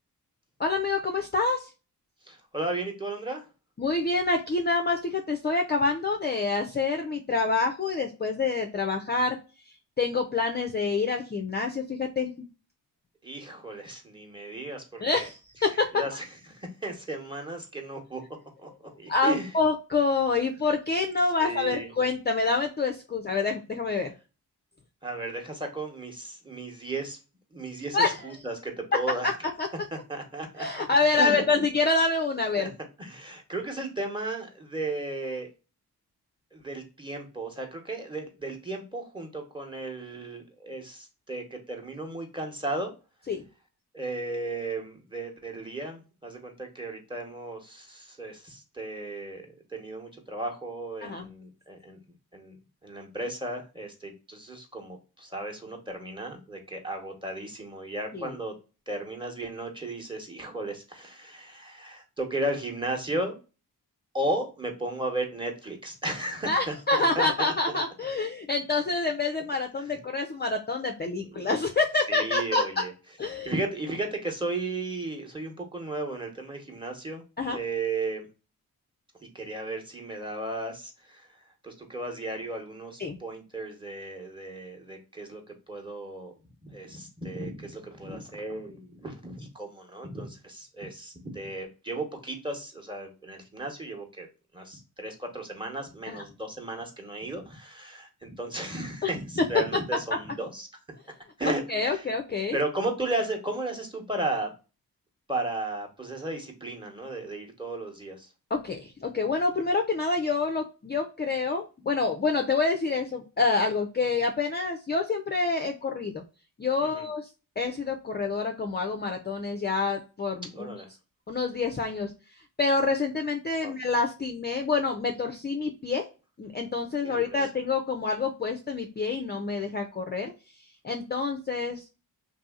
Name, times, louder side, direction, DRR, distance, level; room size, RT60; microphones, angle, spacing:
voice 1, 0.6-1.7 3.8-9.4 10.0-12.5 15.0-15.9 19.1-24.1 27.9-28.3 29.2-29.3 29.6-29.7 30.6-32.7 43.3-43.5 51.0-51.3 58.1-58.3 66.4-72.8 73.2-73.5 77.4-77.6 83.0-83.2 96.1-96.2 99.0-99.1 101.4-102.6 108.5-116.2 116.6-117.3 117.6-120.7 121.3-122.1 122.6-126.1 126.4-130.3 130.8-131.8, left 3 dB, 25° left, 5 dB, 0.4 m, -27 dB
voice 2, 2.3-3.4 13.2-15.3 15.9-16.2 16.5-18.2 18.6-18.7 19.0-19.5 21.4-21.9 25.0-27.2 27.5-29.3 29.9-30.8 31.2-31.4 32.6-32.7 33.0-35.5 36.5-42.9 43.9-49.5 49.7-52.0 52.3-52.6 52.8-58.5 58.9-63.4 64.1-67.3 71.2-71.4 72.1-72.9 73.3-78.3 79.3-81.3 81.6-86.3 86.6-94.3 94.5-100.7 101.4-101.6 101.9-102.0 102.5-104.5 105.3-108.3 116.9-117.1 120.5-120.9 123.6-123.7 127.0-127.4, right 2 dB, 10° right, 3 dB, 1.0 m, -35 dB
2.7 x 2.6 x 2.4 m, 0.31 s
cardioid pair, 45°, 41 cm